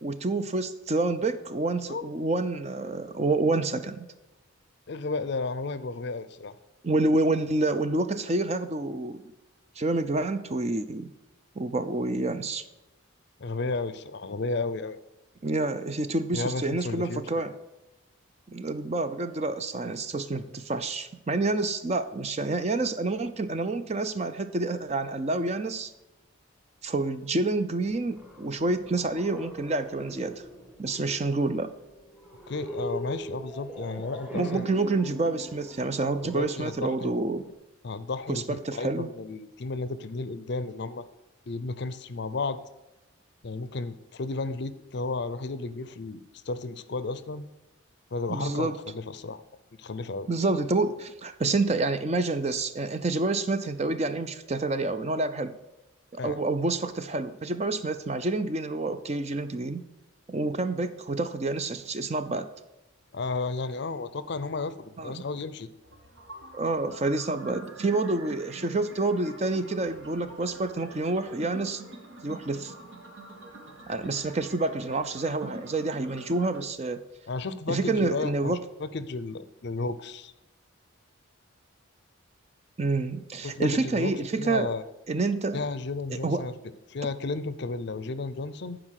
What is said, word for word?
و two first round pick one one uh, one second. الغباء ده عملوها يبقى غباء قوي الصراحه. وال وال والوقت هياخدوا جيرمي جرانت و ويانس. غبية قوي الصراحه، غبية قوي قوي. يا هي تلبسوا الناس كلها مفكرين بقى بجد لا الصراحه يانس ما تنفعش. مع ان يانس لا مش يانس انا ممكن انا ممكن اسمع الحته دي يعني الاو يانس فور جيلن جرين وشويه ناس عليه وممكن لاعب كمان زياده بس مش هنقول لا. اوكي اه ماشي اه بالظبط يعني ممكن ممكن جباري سميث يعني مثلا احط جباري سميث برضه برسبكتيف حلو. التيم اللي انت بتبنيه لقدام ان هم بيبنوا كيمستري مع بعض يعني ممكن فريدي فان فليت هو الوحيد اللي كبير في الستارتنج سكواد اصلا فده حركه متخلفه الصراحه متخلفه قوي بالظبط. انت مو... بس انت يعني ايماجين ذس يعني انت جباري سميث انت ودي يعني مش بتعتمد عليه قوي ان هو لاعب حلو او او برسبكتيف حلو. فجباري سميث مع جيلين جرين اللي هو اوكي جيلين جرين وكان بيك وتاخد يانس اتس نوت باد. اه يعني اه اتوقع ان هم يوافقوا بس عاوز يمشي اه فدي نوت باد. في برضه شفت برضه تاني كده بيقول لك بروسبكت ممكن يروح يانس يروح لث يعني بس ما كانش في باكج ما اعرفش زي هو زي دي هيمانجوها بس انا شفت الفكره ان الوقت باكج للهوكس. امم الفكره ايه الفكره ان انت فيها جيلان جونسون فيها كلينتون كابيلا وجيلان جونسون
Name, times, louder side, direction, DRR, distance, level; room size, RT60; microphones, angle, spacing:
voice 1, 0.0-4.1 6.8-9.2 9.8-11.1 11.6-12.6 15.4-17.5 18.5-25.9 26.8-30.4 30.8-31.7 34.3-37.4 38.3-39.1 48.3-48.8 50.3-55.6 56.1-59.8 60.3-62.5 65.0-65.2 66.5-71.8 72.2-72.7 73.9-77.0 77.7-78.6 82.8-84.7 85.1-85.6 86.1-86.4, right 2 dB, 30° right, 10 dB, 0.5 m, -28 dB
voice 2, 4.9-6.6 13.4-15.0 16.3-17.4 32.5-34.6 36.3-37.1 37.8-41.0 41.5-42.6 43.4-47.4 48.1-49.4 49.8-50.3 56.2-56.4 63.1-65.7 77.3-80.3 83.4-84.8 85.5-86.5 86.9-88.8, left 3 dB, 50° left, 14 dB, 0.5 m, -33 dB
sound 1, 27.8-37.5, equal, 5° right, 1.0 m, -42 dB
sound 2, 65.8-76.6, right 2 dB, 65° right, 1.5 m, -45 dB
11.0 x 4.9 x 6.4 m, 1.0 s
head